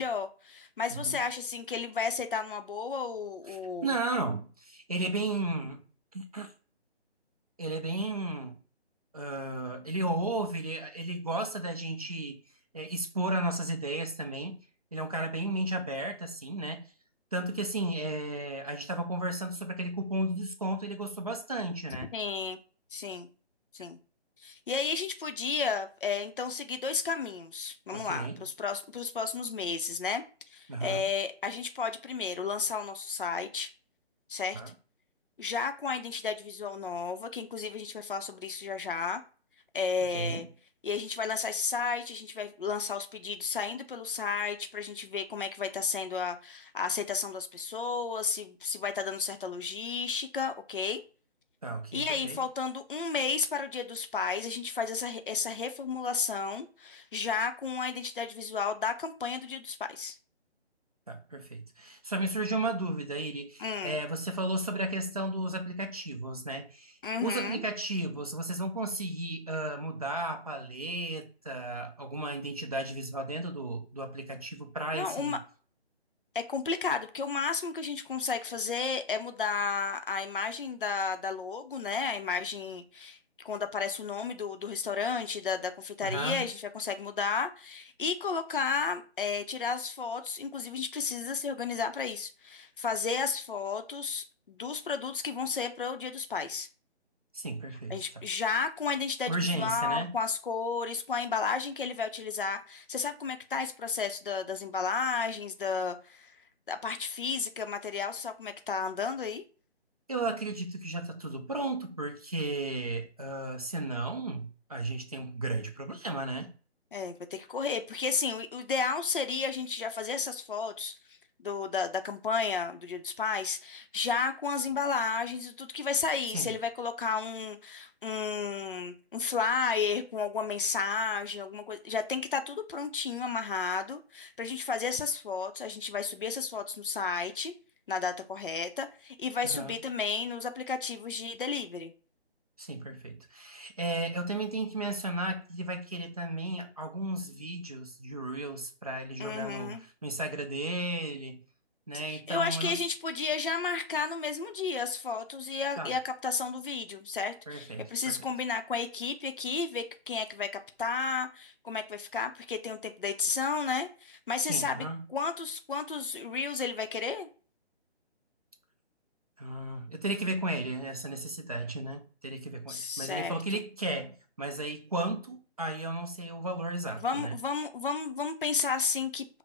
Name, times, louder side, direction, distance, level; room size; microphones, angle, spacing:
voice 1, 0.0-3.9 22.1-22.6 22.9-23.3 23.7-24.0 24.4-30.2 30.5-33.7 34.3-34.6 35.4-39.2 39.7-40.5 40.8-51.0 51.9-60.2 63.6-64.0 67.0-67.6 74.9-75.4 76.3-96.7 97.9-106.3 106.7-109.4 116.9-120.9 121.4-137.5 137.9-141.9 149.2-149.8 152.1-160.5 160.8-167.3 172.7-173.6 176.9-179.4, left 5 dB, 55° left, 0.6 m, -33 dB
voice 2, 3.5-5.8 6.1-6.5 7.6-8.6 9.1-12.4 12.7-14.6 14.9-16.8 17.3-22.1 27.9-28.4 30.7-31.0 34.5-34.7 40.1-40.5 51.6-52.4 61.1-75.4 86.0-86.5 97.3-98.2 99.3-100.1 110.1-116.5 126.3-126.5 139.4-139.8 142.6-151.4 151.9-152.8 155.8-156.0 157.5-158.3 164.4-165.0 169.4-177.3, right 2 dB, 35° right, 0.4 m, -34 dB
5.4 x 2.0 x 4.2 m
figure-of-eight pair, 160°, 33 cm